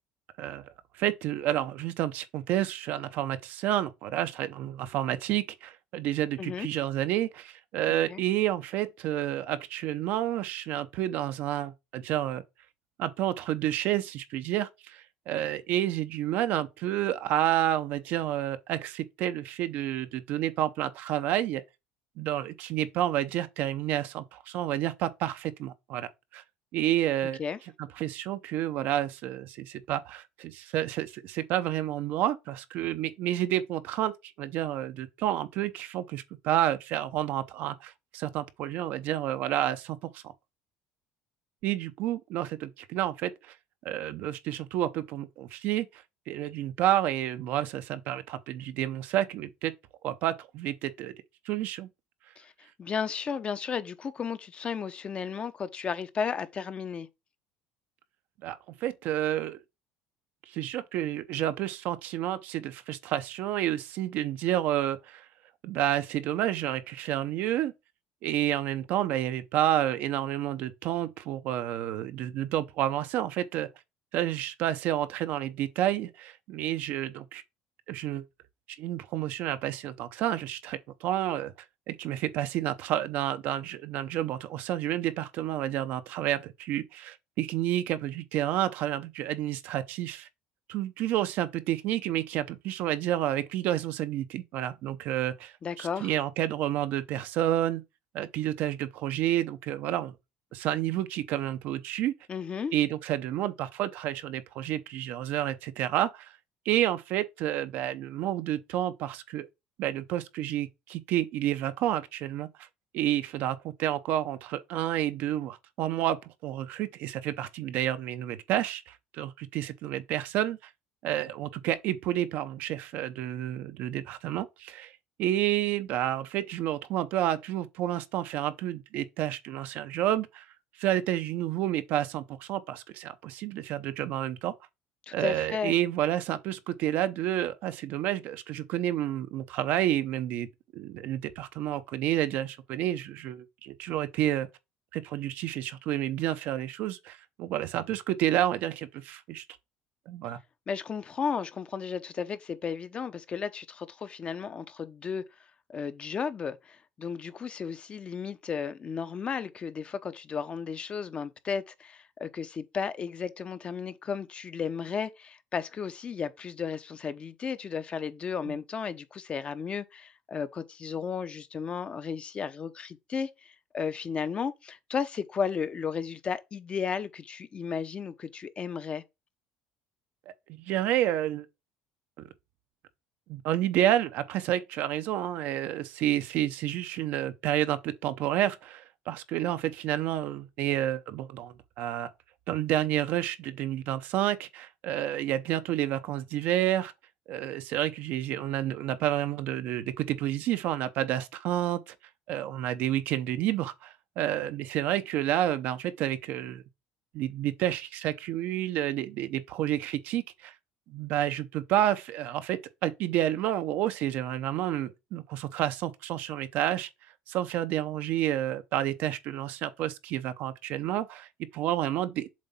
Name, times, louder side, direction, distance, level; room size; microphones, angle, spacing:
voice 1, 0.9-12.4 13.0-21.6 22.2-26.4 26.7-27.4 28.0-40.3 41.6-43.5 43.8-49.7 50.0-51.1 51.5-51.9 58.4-59.6 60.5-65.3 65.6-67.7 68.2-73.7 74.1-77.4 77.9-78.2 78.7-81.5 81.9-90.3 90.7-97.8 98.1-100.1 100.5-102.1 102.7-106.3 106.7-109.5 109.8-112.5 112.9-120.6 121.0-124.9 125.2-130.5 130.8-134.5 135.1-140.5 140.7-144.5 144.9-149.4 150.1-150.4 168.5-168.6 180.5-181.5 183.3-192.1 192.5-196.9 197.3-201.9 202.3-206.6 207.1-210.5 210.9-216.9 217.3-222.3, right 13 dB, 70° right, 0.7 m, -30 dB
voice 2, 52.8-57.1 95.6-96.1 102.3-102.7 135.1-135.8 150.7-155.2 155.7-179.0, left 6 dB, 35° left, 0.8 m, -34 dB
7.5 x 2.7 x 5.5 m
supercardioid pair, 95°, 3 cm